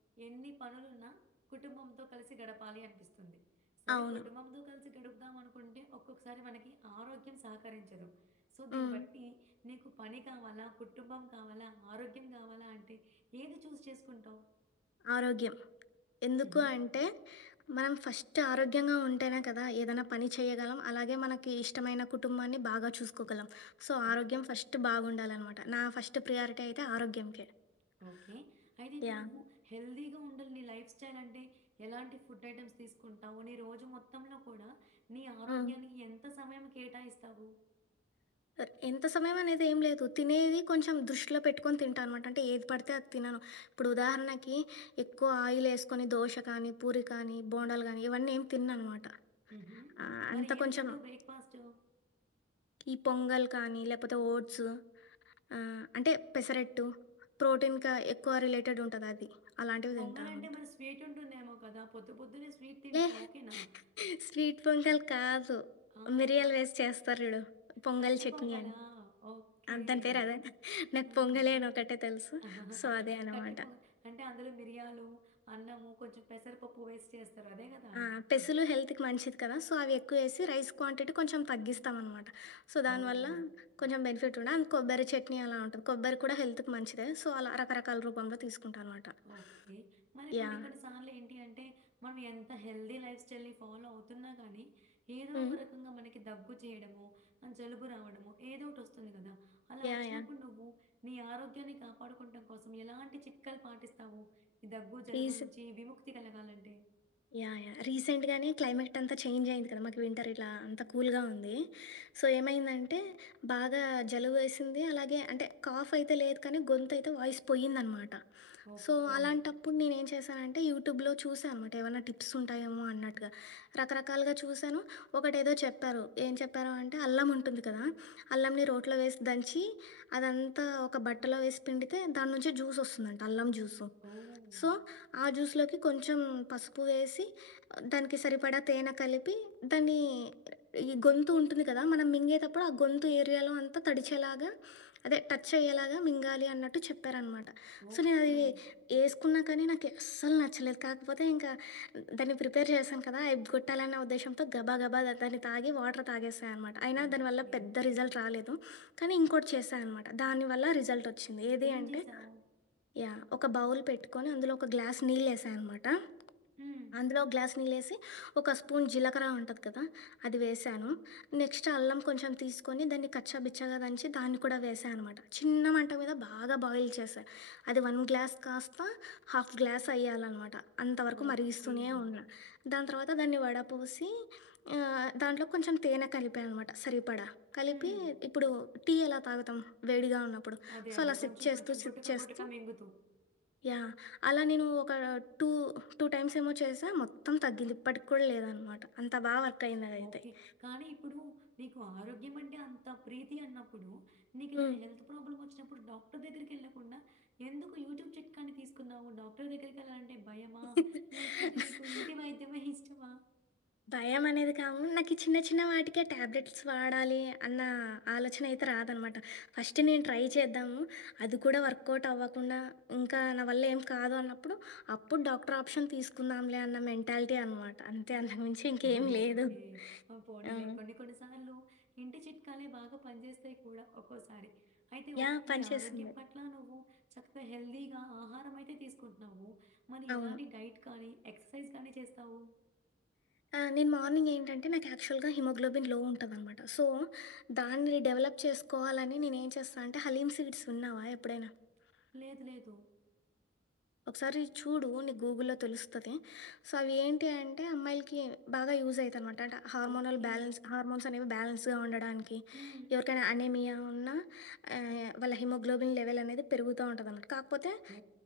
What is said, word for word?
ఎన్ని పనులున్నా కుటుంబంతో కలిసి గడపాలి అనిపిస్తుంది. సరే అవును. కుటుంబంతో కలిసి గడుపుదాం అనుకుంటే ఒక్కొక్కసారి మనకి ఆరోగ్యం సహకరించదు. సో దీన్ని హ్మ్. బట్టి నీకు పని కావాలా? కుటుంబం కావాలా? ఆరోగ్యం కావాలా? అంటే ఏది చూజ్ చేసుకుంటావు? ఆరోగ్యం. ఎందుకు హుహు. అంటే, మనం ఫస్ట్ ఆరోగ్యంగా ఉంటేనే కదా ఏదైనా పని చేయగలం. అలాగే మనకి ఇష్టమైన కుటుంబాన్ని బాగా చూసుకోగలం. సో, ఆరోగ్యం కరెక్ట్. ఫస్ట్ బాగుండాలనమాట. నా ఫస్ట్ ప్రియారిటీ అయితే ఆరోగ్యంకే. ఓకే. అయితే యాహ్! నువ్వు హెల్తీగా ఉండాలి నీ లైఫ్ స్టైల్ అంటే ఎలాంటి ఫుడ్ ఐటెమ్స్ తీసుకుంటావు? నీ రోజు మొత్తంలో కూడా నీ హ్మ్. ఆరోగ్యానికి ఎంత సమయం కేటాయిస్తావు? ఆహ్, ఎంత సమయం అనేది ఏం లేదు. తినేది కొంచెం దృష్టిలో పెట్టుకొని తింటా అనమాట. అంటే ఏది పడితే అది తినను. ఇప్పుడు ఉదాహరణకి ఎక్కువ ఆయిలేసుకొని దోస కానీ, పూరి కానీ, బోండాలు గానీ ఇవన్నీ ఏం తినననమాట. హుహు. ఆహ్, మరి అంత ఏం కొంచెం తింటావు బ్రేక్‌ఫాస్టు? ఈ పొంగల్ కానీ, లేకపోతే ఓట్స్ ఆహ్, అంటే పెసరట్టు, ప్రోటీన్‌గా ఎక్కువ రిలేటెడ్ ఉంటదది. అలాంటివి తింటా పొంగలంటే అనమాట. మరి స్వీట్ ఉంటుందేమో కదా! పొద్దు పొద్దున్నే స్వీట్ ఏ తింటే ఓకేనా? స్వీట్ పొంగల్ కాదు. ఆ! మిరియాలు వేసి చేస్తారు జూడు. పొంగల్ పచ్చి చట్నీ అని. పొంగలా? ఆ! ఓకే. దాని పేరు అదే. నాకు పొంగలే అని ఒకటే తెలుసు. సో, అదే కట్టె అనమాట. పొంగల్ అంటే అందులో మిరియాలు, అన్నము, కొంచెం పెసరపప్పు వేసి చేస్తారు. అదే గదా! ఆ! పెసలు హెల్త్‌కి మంచిది కదా! సో, అవి ఎక్కువేసి రైస్ క్వాంటిటీ కొంచెం తగ్గిస్తామనమాట. సో, దానివల్ల ఓహ్! కొంచెం బెనిఫిట్ ఉండే అండ్ కొబ్బరి చట్నీ అలా ఉంటది. కొబ్బరి కూడా హెల్త్‌కి మంచిదే. సో, అలా రకరకాల రూపంలో తీసుకుంటా అనమాట. ఓకే. మరి కొన్ని యాహ్! కొన్ని సార్లు ఏంటి అంటే, మనం ఎంత హెల్తీ లైఫ్ స్టైల్‌ని ఫాలో అవుతున్నా గానీ, ఏదో ఒక హ్మ్. రకంగా మనకి దగ్గు చేయడమో, ఆహ్, జలుబు రావడమో ఏదో ఒకటొస్తుంది గదా! అలా యాహ్! యాహ్! వచ్చినప్పుడు నువ్వు నీ ఆరోగ్యాన్ని కాపాడుకోవటం కోసం ఎలాంటి చిట్కాలు పాటిస్తావు? ఈ దగ్గు, జలుబు రీస్ నుంచి విముక్తి కలగాలంటే? యాహ్! యాహ్! రీసెంట్‌గానే క్లైమేట్ అంతా చేంజ్ అయింది కదా! మాకు వింటర్ ఇట్లా అంతా కూల్‌గా ఉంది. సో, ఏమైందంటే బాగా జలుబు వేసింది. అలాగే అంటే కాఫ్ అయితే లేదు కానీ గొంతయితే వాయిస్ పోయిందనమాట. So, okay. అలాంటప్పుడు నేనేం చేశానంటే యూట్యూబ్‌లో చూసా అనమాట. ఏవన్నా టిప్స్ ఉంటాయేమో అన్నట్టుగా. రకరకాలుగా చూసాను. ఒకటేదో చెప్పారు. ఏం చెప్పారు అంటే అల్లం ఉంటుంది కదా! అల్లంని రోట్లో వేసి దంచి అదంతా ఒక బట్టలో వేసి పిండితే దాని నుంచి జ్యూస్ వస్తుందంట అల్లం జ్యూసు. ఓహ్! సో, ఆ జ్యూస్‌లోకి కొంచెం పసుపు వేసి, దానికి సరిపడా తేనె కలిపి, దాన్ని ఈ గొంతు ఉంటుంది కదా! మనం మింగేతప్పుడు ఆ గొంతు ఏరియాలో అంతా తడిచేలాగా, అదే టచ్ అయ్యేలాగా మింగాలి అన్నట్టు చెప్పారనమాట. సో, నేనది ఓకే. ఏసుకున్నా కానీ నాకు అస్సలు నచ్చలేదు. కాకపోతే ఇంకా దాన్ని ప్రిపేర్ చేశాను కదా! అయిపోగొట్టాలన్న ఉద్దేశ్యంతో గబా గబా ద దాన్ని తాగి వాటర్ తాగేసా అనమాట. అయినా దానివల్ల ఓకే. పెద్ద రిజల్ట్ రాలేదు. కానీ ఇంకోటి చేశా అనమాట. దానివల్ల రిజల్ట్ వచ్చింది. ఏది ఏం అంటే చేసావు? యాహ్! ఒక బౌల్ పెట్టుకొని అందులో ఒక గ్లాస్ నీళ్ళేసా అనమాట. హ్మ్. అందులో ఒక గ్లాస్ నీళ్ళేసి, ఒక స్పూన్ జీలకర్ర ఉంటది కదా! అది వేశాను. నెక్స్ట్ అల్లం కొంచెం తీసుకొని దాన్ని కచ్చా బిచ్చాగా దంచి దాన్ని కూడా వేశా అనమాట. చిన్న మంట మీద బాగా బాయిల్ చేశా. అది ఒక గ్లాస్ కాస్త హాఫ్ గ్లాస్ అయ్యాలనమాట. అంతవరకు ఓకే. మరిగిస్తూనే ఉన్నా. దాని తర్వాత దాన్ని వడపోసి ఆహ్, దాంట్లో కొంచెం తేనె కలిపా అనమాట సరిపడా. కలిపి హ్మ్. ఇప్పుడు టీ ఎలా తాగుతాం వేడిగా ఉన్నప్పుడు. అదే. సో, అదే. అలా సిప్ కొంచెం చేస్తూ, కొంచెం సిప్ గుటక గుటక చేస్తూ మింగుతూ. యాహ్! అలా నేను ఒక రెండు, రెండు టైమ్స్ ఏమో చేశా. మొత్తం తగ్గింది. ఇప్పటికి కూడా లేదనమాట. అంత బా వర్క్ అయింది అదైతే. ఓకే. కానీ ఇప్పుడు నీకు ఆరోగ్యం అంటే అంత ప్రీతి అన్నప్పుడు, హ్మ్. నీకేదైనా హెల్త్ ప్రాబ్లమ్ వచ్చినప్పుడు డాక్టర్ దగ్గరికెళ్ళకుండా ఎందుకు యూట్యూబ్ చిట్కాని తీసుకున్నావు? డాక్టర్ దగ్గరికెళ్ళాలంటే భయమా? లేకపోతే నీకు ఇంటి వైద్యమే ఇష్టమా? భయమనేది కాము. నాకీ చిన్న చిన్న వాటికే టాబ్లెట్స్ వాడాలి అన్న ఆలోచన అయితే రాదనమాట. ఫస్ట్ నేను ట్రై చేద్దాము. అది కూడా వర్కౌట్ అవ్వకుండా, ఇంకా నా వల్ల ఏం కాదు అన్నప్పుడు, అప్పుడు డాక్టర్ ఆప్షన్ తీసుకుందాంలే అన్న మెంటాలిటీ అనమాట. అంతే అంతకు మించి ఇంకేం లేదు. ఓకే. ఆ! ఆ! పోనీలే. కొన్ని కొన్ని సార్లు ఇంటి చిట్కాలే బాగా పనిచేస్తాయి కూడా ఒక్కోసారి. అయితే యాహ్! ఓకే. నీ ఆరోగ్యం పనిచేసింది. పట్ల నువ్వు చక్కగా హెల్తీగా ఆహారం అయితే తీసుకుంటున్నావు. మరి అవును. ఎలాంటి డైట్ కానీ, ఎక్సర్సైజ్ కానీ చేస్తావు? ఆ! నేను మార్నింగ్ ఏంటంటే నాకు యాక్చువల్‌గా హిమోగ్లోబిన్ లో ఉంటదనమాట. సో, దాన్ని డెవలప్ చేసుకోవాలని నేనేం చేస్తా అంటే హలీమ్ సీడ్స్ విన్నావా ఎప్పుడైనా? లేదు లేదు. ఒకసారి చూడు నీకు గూగుల్‌లో తెలుస్తది. సో, అవి ఏంటి అంటే అమ్మాయిలకి బాగా యూజ్ అయితనమాట. అంటే హార్మోనల్ ఓకే. బ్యాలెన్స్ హార్మోన్స్ అనేవి బ్యాలెన్స్‌గా ఉండడానికి, హ్మ్. ఎవరికైనా అనీమియా ఉన్నా ఆహ్, వాళ్ళ హిమోగ్లోబిన్ లెవెల్ అనేది పెరుగుతా ఉంటదనమాట. కాకపోతే ఓహ్!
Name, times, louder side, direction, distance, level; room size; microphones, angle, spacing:
voice 1, 0.2-1.2 1.5-3.4 3.9-8.1 8.5-14.4 16.4-16.7 24.0-24.2 28.0-37.6 49.5-50.0 50.3-51.8 60.0-63.9 65.9-66.3 68.0-70.3 71.1-71.5 72.4-73.0 73.3-78.1 82.9-83.5 89.2-104.3 104.6-106.8 118.6-119.4 134.0-134.7 147.8-148.0 148.3-148.6 156.9-157.1 157.4-157.7 161.6-162.4 166.6-167.0 181.1-181.4 181.6-182.0 187.7-188.1 190.7-193.0 200.0-210.8 211.1-213.2 228.8-229.2 229.5-229.8 230.1-242.5 252.1-252.9 259.8-260.5 262.5-262.9 267.9-268.0, right 1 dB, 40° right, 1.3 m, -50 dB
voice 2, 3.9-4.2 8.7-9.1 15.0-15.5 16.2-27.4 29.0-29.3 35.5-35.8 38.6-49.0 50.0-51.0 52.9-54.8 55.5-57.0 57.4-59.2 59.6-60.5 62.9-63.2 63.5-63.7 64.0-65.6 66.1-67.5 67.8-68.7 69.7-72.6 72.8-73.5 77.9-83.5 83.8-89.0 90.3-90.6 95.3-95.6 99.8-100.3 105.1-105.3 107.3-133.9 134.5-140.3 140.7-162.0 163.0-166.1 166.9-192.5 193.6-200.1 204.6-204.8 210.8-210.9 211.1-212.1 213.9-230.0 230.4-230.8 235.2-236.1 240.1-240.4 243.5-251.5 254.1-267.8, left 6 dB, 70° left, 0.4 m, -34 dB
24.5 x 12.0 x 2.4 m
head